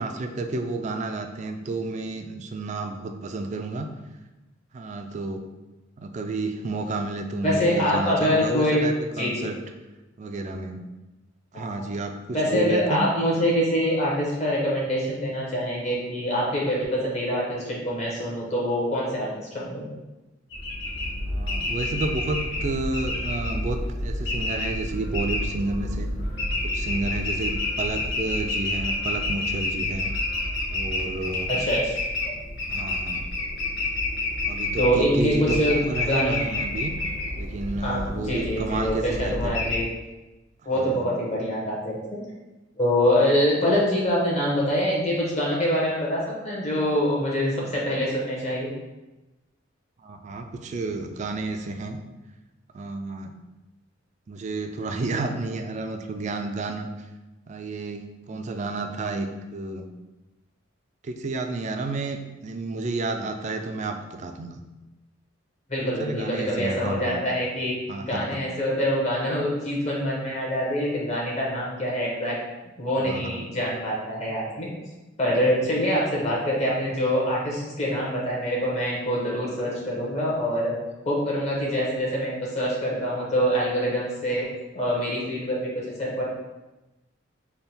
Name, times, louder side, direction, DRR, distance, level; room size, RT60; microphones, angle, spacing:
voice 1, 0.0-3.9 4.7-5.4 6.0-9.6 10.2-10.8 11.5-13.1 21.3-26.1 26.6-30.1 30.7-31.5 32.7-33.3 34.5-36.9 37.4-39.6 40.7-41.0 50.0-52.0 52.7-53.3 54.3-56.9 57.5-59.9 61.0-64.6 65.8-67.2 67.9-68.4 73.0-73.5, right 3 dB, 40° right, 5 dB, 0.3 m, -31 dB
voice 2, 7.4-8.8 9.2-9.3 11.5-11.9 12.3-19.9 31.5-31.9 34.8-35.8 36.1-36.4 37.8-39.8 40.6-42.2 42.8-48.7 65.7-72.4 72.8-74.7 75.2-80.7 81.0-84.5 84.7-85.7 86.0-86.2, equal, 35° left, -5 dB, 1.1 m, -25 dB
sound 1, 20.5-39.8, left 2 dB, 75° left, 0.7 m, -29 dB
3.5 x 2.2 x 4.3 m, 1.1 s
head